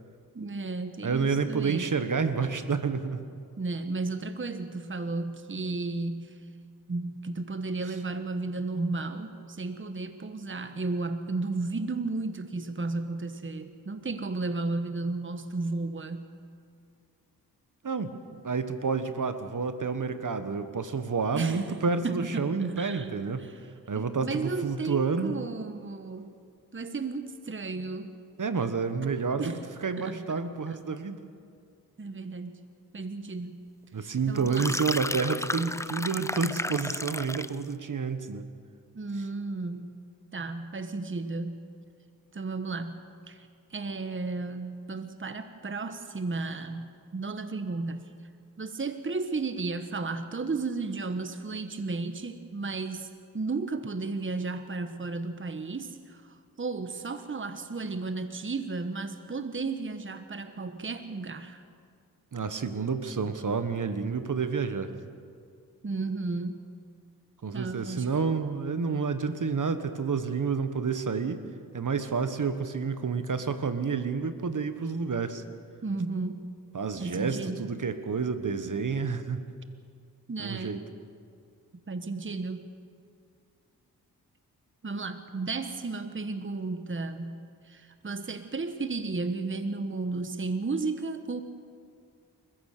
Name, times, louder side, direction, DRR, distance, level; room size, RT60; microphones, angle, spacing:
voice 1, 0.3-1.9 3.6-6.4 6.9-16.3 21.4-21.6 22.0-23.1 23.4-23.6 23.9-26.3 26.7-28.1 29.4-29.6 30.0-30.3 30.7-30.8 32.0-32.6 32.9-33.6 34.0-34.8 38.9-40.0 40.3-41.6 42.3-48.1 48.6-61.6 65.8-66.6 67.5-68.1 75.8-76.5 77.0-77.6 80.3-80.8 81.9-82.7 84.8-87.4 87.6-91.4, right 3 dB, 30° right, 9 dB, 1.3 m, -34 dB
voice 2, 1.0-3.2 17.8-18.1 18.4-23.4 23.9-25.3 28.4-31.2 33.9-38.5 62.3-64.9 67.4-71.4 71.7-75.4 76.7-79.4 80.4-80.8, right 5 dB, 55° right, 10 dB, 1.5 m, -29 dB
sound 1, 34.4-37.6, left 1 dB, 10° left, 0.7 m, -33 dB
28.0 x 15.0 x 6.8 m, 2.3 s
cardioid pair, 50°, 38 cm